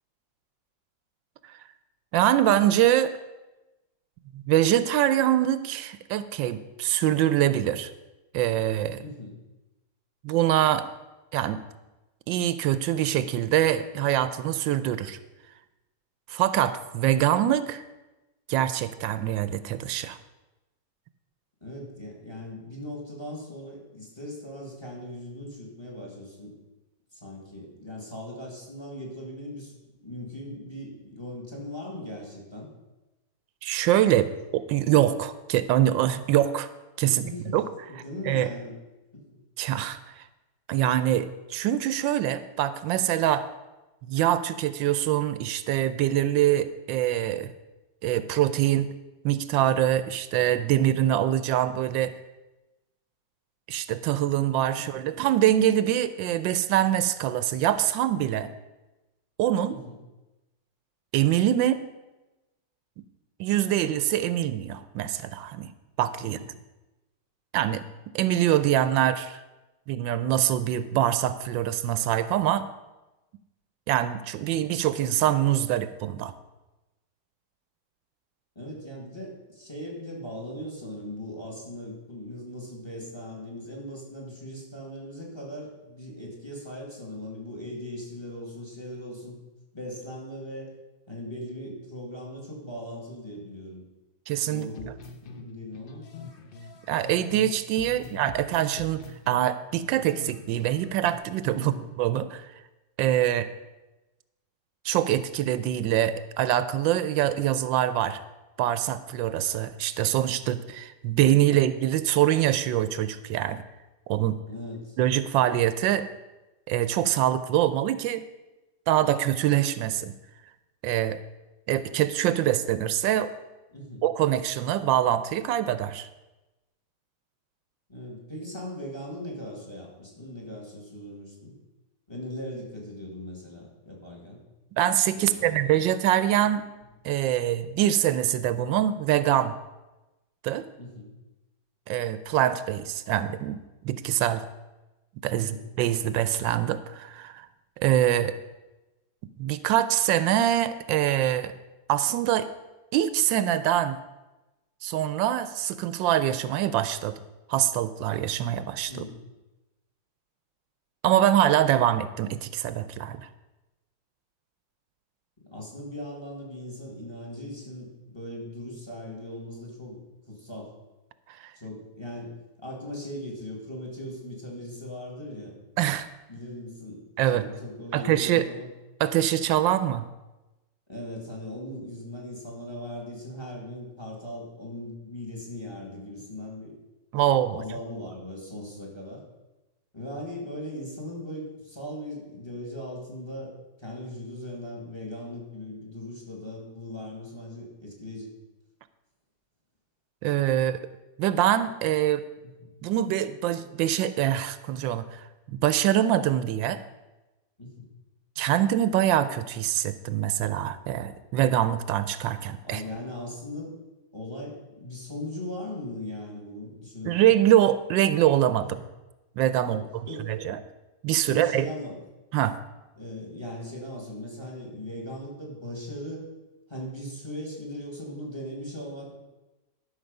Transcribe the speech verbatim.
Yani bence vejetaryenlik okey sürdürülebilir. Ee, buna yani iyi kötü bir şekilde hayatını sürdürür. Fakat veganlık gerçekten realite dışı. Evet ya- yani bir noktadan sonra ister istemez kendi vücudunu çürütmeye başlıyorsun sanki. Yani sağlık açısından yapılabilmenin bir mümkün bir yöntemi var mı gerçekten? Şöyle o- yok. Ke- hani, ö- yok. Kesinlikle yok. Değil mi Ee, yani? ya, yani çünkü şöyle bak mesela yağ tüketiyorsun işte belirli e, e, protein miktarı işte demirini alacağın böyle işte tahılın var şöyle tam dengeli bir e, beslenme skalası yapsam bile onun emili mi yüzde ellisi emilmiyor mesela hani bakliyat. Yani emiliyor diyenler bilmiyorum nasıl bir bağırsak florasına sahip ama yani ço- bir birçok insan muzdarip bundan. Evet yani bir de şeye bir de bağlanıyor sanırım bu aslında bu n- nasıl beslendiğimiz en basitinden düşünce sistemlerimize kadar bir etkiye sahip sanırım. Hani bu A D H D'ler olsun şeyler olsun beslenme ve hani belli bir programla çok bağlantılı diye biliyorum. Doğru mu? Kesinlikle. Emin değilim ama. Yani A D H D'yi yani attention, e, dikkat eksikliği ve hiperaktivite bozukluğunu e, çok etkilediğiyle alakalı ya- yazılar var. Bağırsak florası işte sonuçta beyniyle ilgili sorun yaşıyor o çocuk yani. Onun Evet. lojik faaliyeti e, çok sağlıklı olmalı ki daha da kötüleşmesin. E, e, kötü, kötü beslenirse o connection'ı, bağlantıyı kaybeder. Evet. Peki sen veganlığı ne kadar süre yapmıştın? Ne kadar süre sürdürmüştün? Ve nelere dikkat ediyordun mesela yaparken? Ben sekiz sene vejeteryan, e, bir senesi de bunun vegandı. E, plant-based yani bitkisel bez, bezli beslendim. E, birkaç sene e, aslında ilk seneden sonra sıkıntılar yaşamaya başladım. Hastalıklar yaşamaya başladım. Ama ben hala devam ettim etik sebeplerle. Aslında bir yandan da bir insanın inancı için böyle bir duruş sergiliyor olması da çok kutsal. Çok yani aklıma şey getiriyor. Prometheus mitolojisi vardır ya. Bilir misin? Evet. Çok çok böyle bilmiyorum Ateşi ama ateşi çalan mı? evet hani onun yüzünden insanlara verdiği için her gün kartal onun midesini yerdi gibisinden bir Oo. azalma var böyle sonsuza kadar. Ve hani böyle insanın böyle kutsal bir ideoloji altında kendi vücudu üzerinden veganlık gibi bir duruşla da bunu vermesi bence etkileyici. Ee, ve ben e, bunu be, ba- beşe, eh, konuşamadım. Başaramadım diye kendimi bayağı kötü hissettim mesela e, veganlıktan çıkarken. Aa, Eh, yani aslında olay bir sonucu var mı yani bunun düşününce? reglo, reglo olamadım vegan olduğum Yok sürece. Bir süre yok şeyden re- var. ha. Ee, yani şeyden bahsediyorum. Mesela hani veganlıkta başarı hani bir süreç midir yoksa bunu denemiş olmak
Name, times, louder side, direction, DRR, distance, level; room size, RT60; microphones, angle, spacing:
voice 1, 2.1-3.2 4.3-7.9 8.3-9.0 10.2-10.9 11.3-11.6 12.3-15.2 16.3-17.8 18.5-20.2 33.6-36.7 37.0-37.2 37.5-37.7 38.3-38.5 39.6-40.0 40.7-43.5 44.1-47.5 48.0-48.9 49.2-52.1 53.7-58.5 59.4-59.8 61.1-61.9 63.4-65.7 66.0-66.4 67.5-67.8 68.1-69.4 69.9-72.7 73.9-76.3 94.3-94.7 96.9-99.0 99.3-101.7 102.0-102.5 103.0-103.5 104.8-108.2 108.6-113.6 114.1-114.4 115.0-116.1 116.7-118.2 118.9-120.1 120.8-121.2 121.7-123.3 124.0-126.1 134.8-136.7 137.0-139.5 140.4-140.7 141.9-143.6 143.8-144.4 145.2-145.5 145.8-147.5 147.8-148.3 149.4-151.5 151.9-152.5 152.9-154.0 154.8-157.2 157.5-158.9 161.0-163.2 175.8-176.1 177.2-177.5 177.9-178.5 179.0-180.1 187.1-187.6 200.2-200.8 201.2-202.2 202.8-206.8 208.4-212.8 217.0-218.7 219.4-219.8 220.3-220.6 221.0-221.7 222.3-222.6, right 12 dB, 85° right, 13 dB, 1.3 m, -24 dB
voice 2, 9.0-9.4 21.6-26.5 27.1-29.7 30.0-32.7 37.2-37.6 37.9-38.8 39.3-39.4 54.7-55.0 59.7-60.0 66.2-66.4 74.5-74.6 78.6-89.4 89.7-90.7 91.1-93.8 94.5-96.0 98.0-98.1 101.5-101.8 103.1-103.2 114.4-115.0 123.7-124.1 127.9-131.5 132.1-134.4 135.1-135.6 140.8-141.1 145.3-145.6 158.9-159.2 165.5-167.9 168.1-170.0 170.3-170.7 171.6-175.5 176.3-178.7 180.9-186.7 187.5-189.2 189.9-193.5 193.8-198.3 202.4-202.5 207.6-207.9 212.6-213.7 214.1-217.3 218.7-218.9 219.7-220.3 221.2-222.0 223.0-226.2 226.7-229.1, left 1 dB, 15° left, -1 dB, 2.1 m, -39 dB
sound 1, 94.6-97.5 97.8-101.2, left 3 dB, 55° left, 0.6 m, -44 dB
12.0 x 5.8 x 5.3 m, 1.0 s
omnidirectional pair, 2.0 m